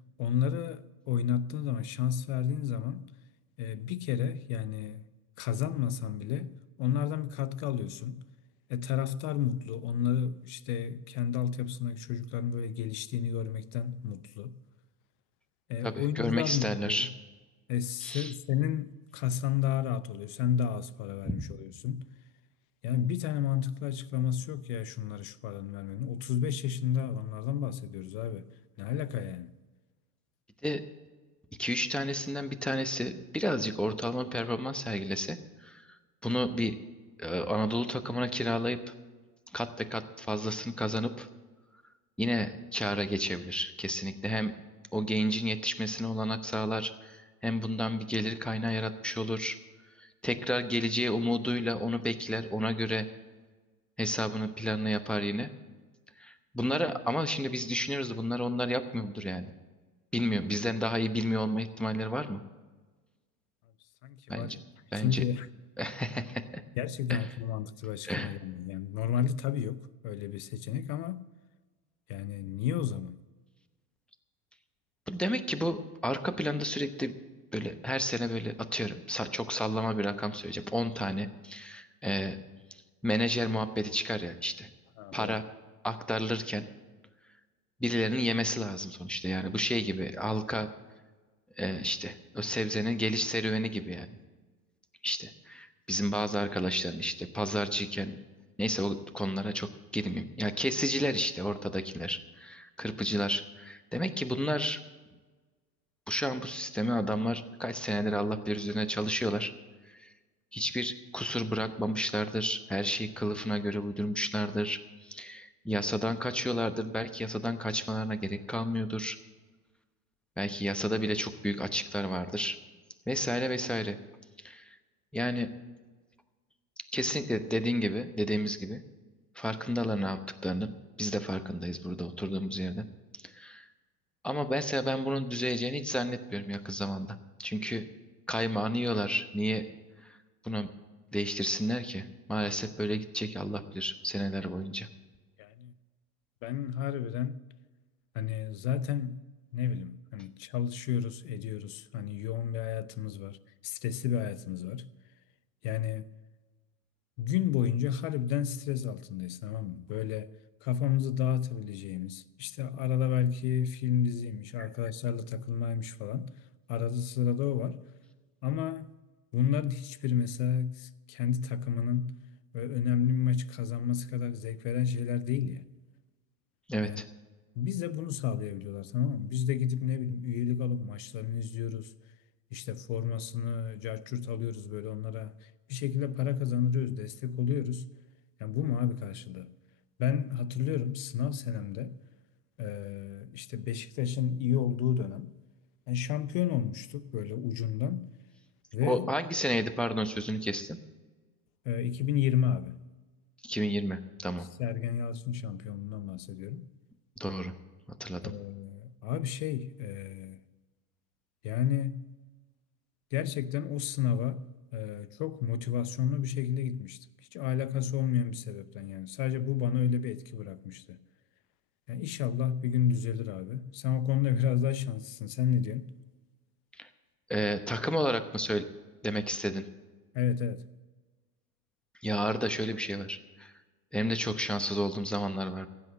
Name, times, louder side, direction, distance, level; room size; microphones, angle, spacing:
voice 1, 0.2-3.1 3.6-5.0 5.4-6.5 6.8-8.2 8.7-14.6 15.7-17.1 17.7-22.0 22.8-28.5 28.8-29.5 64.0-64.6 65.0-65.5 66.8-71.2 72.1-73.1 85.0-85.4 145.4-145.7 146.4-147.4 148.1-149.2 149.5-153.4 153.6-154.9 155.6-156.1 157.2-160.3 160.6-166.3 166.7-167.8 168.4-168.9 169.3-172.2 172.5-175.6 176.8-177.0 177.6-181.9 182.5-185.3 185.7-187.9 188.4-189.5 190.0-192.0 192.6-195.3 195.9-198.1 198.7-199.1 201.6-202.8 204.6-206.7 208.2-210.4 211.4-212.0 213.1-214.4 214.7-217.0 217.3-221.0 221.9-225.9 230.1-230.7, left 9 dB, 45° left, 0.8 m, -31 dB
voice 2, 15.8-17.1 18.0-18.3 21.2-21.4 30.6-30.8 31.6-35.9 36.2-36.8 37.2-38.8 39.5-41.3 42.2-44.5 44.9-49.6 50.0-53.1 54.0-55.5 56.2-59.5 60.1-62.4 64.3-64.6 64.9-65.2 65.8-66.6 67.1-67.3 68.0-68.4 75.1-77.1 77.5-82.4 83.0-84.7 85.1-85.5 85.8-86.7 87.8-90.7 91.6-94.2 95.0-98.2 98.6-104.8 106.1-109.5 109.9-110.1 110.5-119.2 120.4-122.6 123.1-124.0 124.4-124.8 125.1-125.5 126.9-128.8 129.4-132.9 133.2-133.7 134.2-137.8 138.3-139.7 140.0-140.2 140.4-140.7 141.1-144.9 164.6-164.7 176.7-177.0 198.8-200.8 203.4-204.5 207.2-207.5 208.0-208.3 226.8-226.9 227.3-228.6 229.0-229.6 232.0-233.5 233.9-235.7, equal, ahead, 0.9 m, -31 dB
15.5 x 8.6 x 7.7 m
hypercardioid pair, 90°, 49 cm